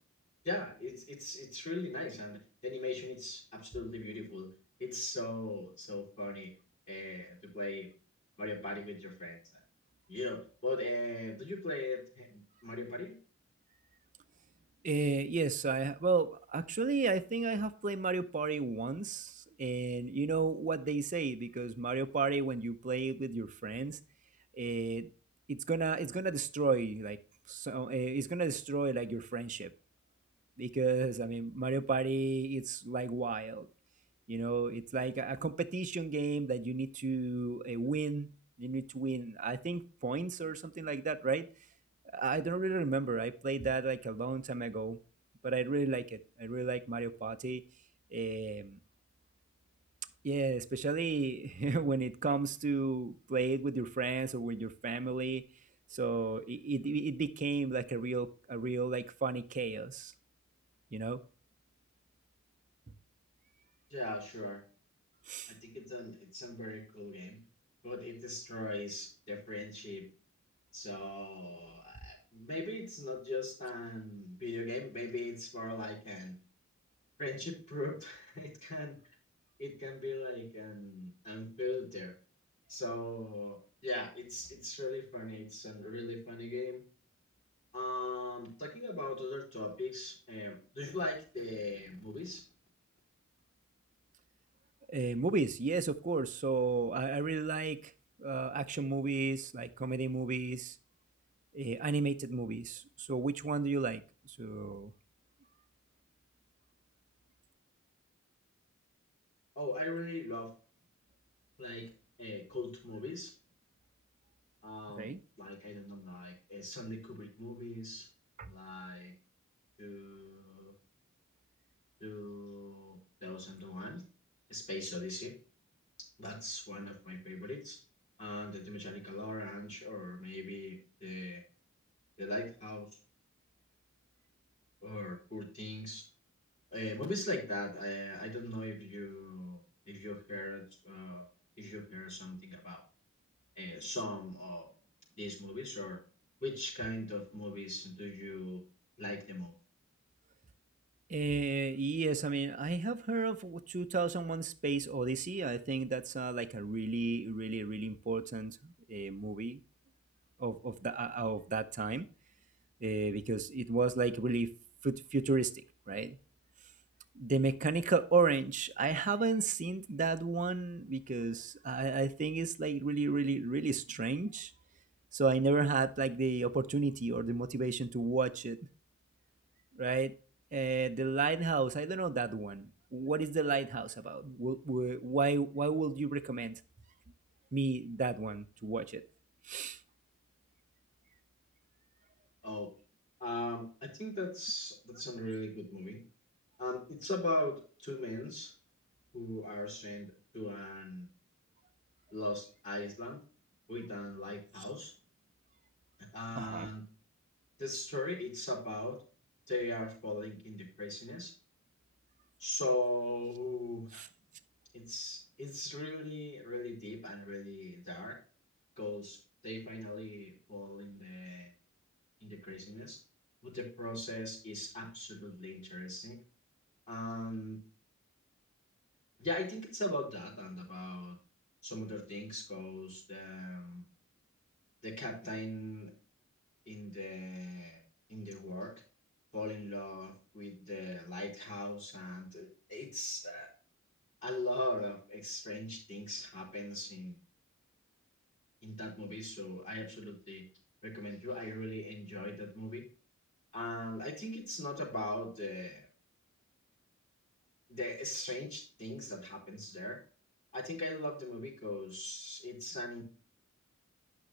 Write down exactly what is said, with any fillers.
Yeah, it's it's it's really nice, and the animation is absolutely beautiful. It's so so funny uh, to play Mario Party with your friends. Yeah, but uh, do you play it, uh, Mario Party? Uh, yes, I well actually I think I have played Mario Party once, and you know what they say, because Mario Party, when you play it with your friends, it it's gonna it's gonna destroy like so uh, it's gonna destroy like your friendship, because I mean Mario Party, it's like wild. You know, it's like a, a competition game that you need to uh, win. You need to win, I think, points or something like that, right? I don't really remember. I played that like a long time ago, but I really like it. I really like Mario Party. Um, yeah, especially when it comes to play it with your friends or with your family. So it, it, it became like a real a real like funny chaos, you know. Yeah, sure. I think it's an it's a very cool game, but it destroys the friendship. So uh, maybe it's not just an video game. Maybe it's more like an friendship proof. it can it can be like an unfiltered. So yeah, it's it's really funny. It's a really funny game. Um, talking about other topics, um, do you like the movies? Uh, movies, yes, of course. So I, I really like uh, action movies, like comedy movies, uh, animated movies. So which one do you like? So Oh, I really love like uh, cult movies. Um, okay. like I don't know, like uh, Stanley Kubrick movies, like to to Thousand and One, Space Odyssey. That's one of my favorites. And the Mechanical Orange, or maybe the the Lighthouse, or Poor Things. Uh, movies like that. I I don't know if you if you heard uh, if you heard something about uh, some of these movies, or which kind of movies do you like the most? Uh, yes, I mean, I have heard of two thousand one Space Odyssey. I think that's uh, like a really, really, really important uh, movie of, of, the, uh, of that time, uh, because it was like really fut- futuristic, right? The Mechanical Orange, I haven't seen that one because I, I think it's like really, really, really strange. So I never had like the opportunity or the motivation to watch it, right? Uh, the Lighthouse, I don't know that one. What is the Lighthouse about? Wh- wh- Why why would you recommend me that one to watch it? Oh, um, I think that's that's a really good movie. Um, it's about two men who are sent to an lost island with a lighthouse, Uh huh. and the story it's about they are falling in the craziness. So it's it's really really deep and really dark because they finally fall in the in the craziness, but the process is absolutely interesting. And yeah, I think it's about that and about some other things because the um, the captain in the in the work fall in love with the lighthouse, and it's uh, a lot of strange things happens in in that movie. So I absolutely recommend you. I really enjoyed that movie, and I think it's not about the the strange things that happens there. I think I love the movie because it's an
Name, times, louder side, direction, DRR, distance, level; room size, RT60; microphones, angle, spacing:
voice 1, 0.4-4.5 4.8-6.5 6.9-7.9 8.4-9.4 10.1-13.2 63.9-64.6 65.5-67.4 67.8-70.1 70.7-76.3 77.2-79.0 79.6-82.1 82.7-86.8 87.7-92.4 109.5-110.5 111.6-111.9 112.2-113.3 114.6-118.1 118.5-119.1 119.8-120.7 122.0-124.0 124.5-125.3 126.2-127.8 128.2-131.4 132.2-132.9 134.8-136.0 136.7-141.3 141.6-142.8 143.6-144.7 145.2-146.0 146.4-148.6 149.0-149.5 192.4-192.7 193.2-196.0 196.6-198.5 199.1-201.1 202.1-203.2 203.7-204.9 206.0-206.8 207.6-209.0 209.5-211.3 212.4-214.1 214.7-218.2 218.8-219.2 219.4-221.5 222.2-223.0 223.4-226.2 226.9-227.6 229.2-231.2 231.6-233.8 234.8-235.9 236.7-237.8 238.1-238.7 239.3-243.5 244.2-247.2 248.6-250.5 250.8-252.8 253.5-255.9 257.7-260.0 260.5-263.0, left 1 dB, 35° left, -4 dB, 4.6 m, -40 dB
voice 2, 14.8-24.0 24.5-25.1 25.5-27.2 27.5-29.7 30.6-33.7 34.3-38.3 38.6-41.5 42.1-45.0 45.4-47.6 48.1-48.8 50.2-55.4 55.9-60.1 60.9-61.2 65.3-65.5 94.9-97.9 98.2-100.8 101.5-104.9 115.0-115.2 118.4-118.5 151.1-159.6 160.4-162.1 162.8-164.5 164.8-165.5 165.9-166.2 167.2-174.5 175.1-178.6 179.7-180.1 180.5-186.6 187.5-189.0 189.4-189.8 206.3-206.7, right 4 dB, 40° right, 11 dB, 0.6 m, -33 dB
12.0 x 6.3 x 3.1 m, 0.38 s
head